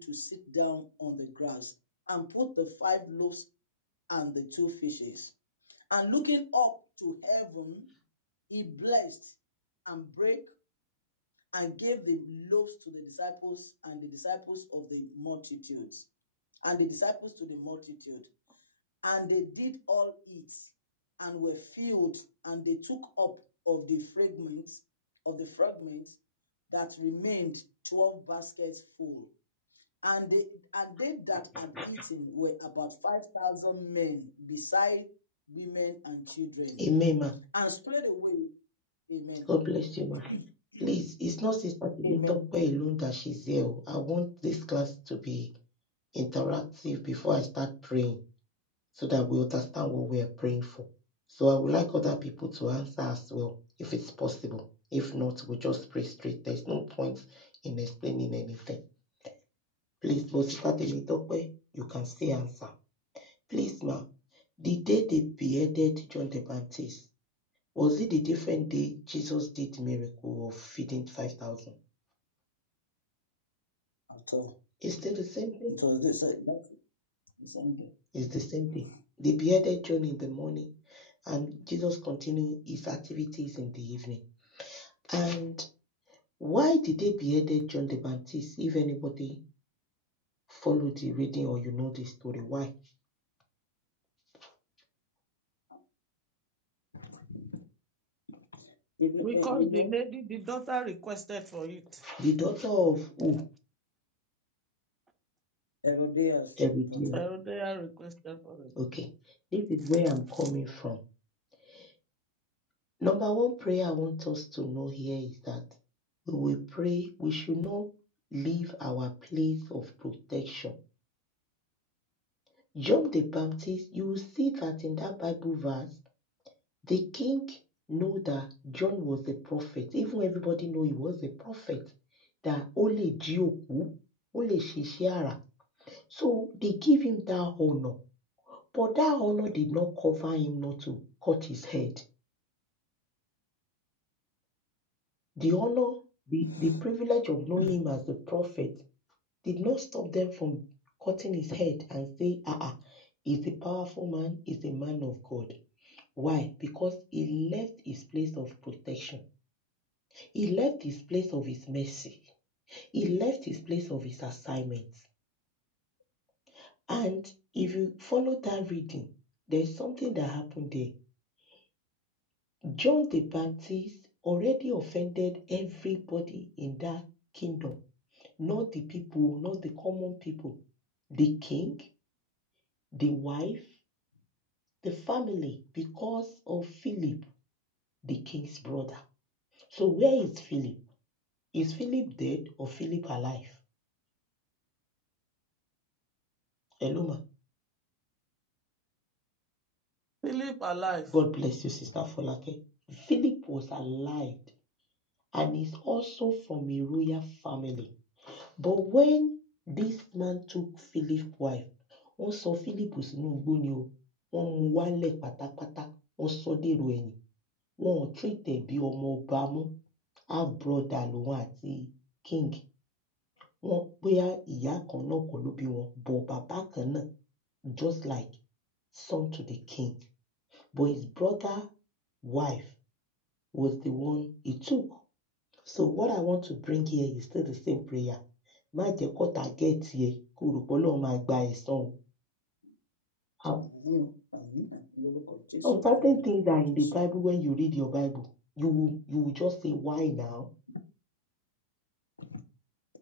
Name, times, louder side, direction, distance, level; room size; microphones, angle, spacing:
voice 1, 0.0-1.7 2.1-3.4 4.1-5.3 5.9-6.7 7.0-7.9 8.5-9.3 9.9-10.4 11.5-16.0 16.6-18.2 19.0-20.7 21.2-23.3 23.7-24.8 25.3-26.0 26.7-29.2 30.0-30.5 30.7-35.1 35.5-36.8 37.5-38.5 39.1-39.5 40.3-40.4 40.7-40.9 42.0-42.4 74.1-74.5 75.8-76.6 77.4-77.9 95.7-95.8 96.9-97.5 98.5-98.7 99.0-99.9 105.8-106.5 147.6-147.7 243.8-245.7 252.3-252.4, left 3 dB, 80° left, 0.4 m, -31 dB
voice 2, 36.8-37.3 39.5-40.3 40.8-45.5 46.1-48.2 48.9-50.8 51.3-53.5 53.8-54.6 54.9-58.8 60.0-61.5 61.7-62.7 63.1-64.0 64.6-67.0 67.7-71.6 74.8-75.7 78.1-78.9 79.2-84.2 84.5-85.6 86.4-89.4 90.5-92.7 94.4-94.5 102.0-103.4 106.6-107.2 108.8-109.1 109.5-111.0 111.6-111.9 113.0-115.6 116.3-117.9 118.3-120.7 122.7-125.9 126.8-127.6 127.9-131.8 132.4-133.9 134.3-135.3 135.8-137.9 138.5-141.9 145.4-146.0 146.3-148.7 149.4-150.6 151.0-155.5 155.8-159.2 160.1-162.2 162.7-164.8 166.5-167.2 167.5-169.1 169.5-170.9 171.5-171.6 172.6-173.9 174.2-177.0 177.3-177.7 178.4-180.5 181.1-181.9 182.9-183.7 184.8-187.2 188.0-189.0 189.7-190.7 191.5-193.5 196.8-197.2 201.1-202.6 202.9-204.3 205.3-207.9 208.2-209.3 209.7-211.6 211.9-213.8 214.3-215.9 216.2-217.1 217.8-219.7 220.3-221.9 222.2-222.6 223.6-227.0 227.6-228.2 228.9-229.9 230.5-231.7 232.2-232.7 233.5-235.0 235.7-238.2 238.7-241.9 243.4-243.6 245.6-248.3 248.6-250.5, left 2 dB, 10° left, 1.0 m, -31 dB
voice 3, 99.2-102.1 107.1-108.7 200.2-201.1, right 4 dB, 15° right, 0.5 m, -35 dB
3.1 x 2.8 x 3.9 m
figure-of-eight pair, 90°, 0 cm